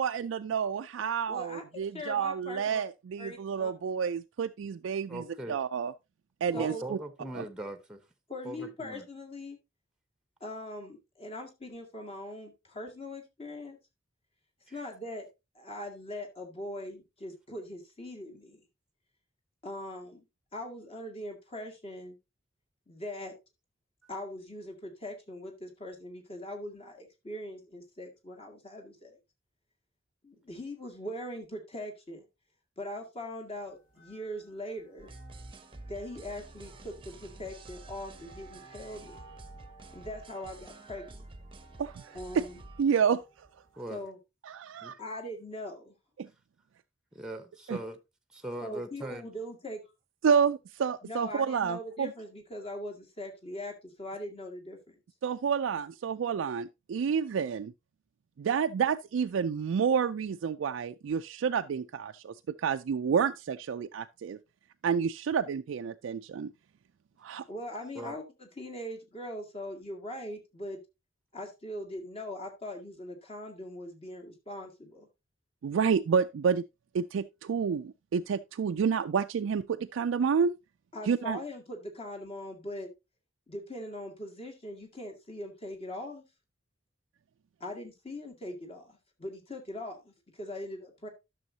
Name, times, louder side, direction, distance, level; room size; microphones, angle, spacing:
voice 1, 0.0-5.9 6.4-7.0 7.4-7.5 41.8-42.2 42.8-43.5 44.5-44.9 46.2-46.3 47.7-47.8 50.2-52.1 55.2-57.7 58.4-64.4 64.8-66.5 67.2-67.4 75.6-76.6 76.9-80.6 81.1-81.4, right 6 dB, 75° right, 0.4 m, -29 dB
voice 2, 1.3-2.8 3.2-3.7 6.5-6.9 8.3-9.6 10.4-13.8 14.7-15.3 15.5-18.7 19.6-20.2 20.5-22.2 22.9-23.4 24.1-29.2 30.2-32.3 32.8-35.1 35.9-39.3 39.9-41.3 42.1-42.6 43.9-44.2 45.0-45.9 48.6-49.8 51.0-55.0 67.5-70.8 71.3-75.1 80.9-82.9 83.5-86.2 87.6-91.1, left 1 dB, 30° left, 2.1 m, -41 dB
voice 3, 5.1-5.6 6.5-8.0 8.4-9.1 43.8-44.0 44.7-45.2 47.1-48.0 48.3-49.3 67.9-68.2, right 1 dB, 5° right, 1.0 m, -40 dB
sound 1, 33.5-44.0, right 4 dB, 45° left, 4.3 m, -59 dB
sound 2, 35.0-42.8, right 2 dB, 25° right, 0.8 m, -49 dB
12.5 x 6.3 x 2.8 m
head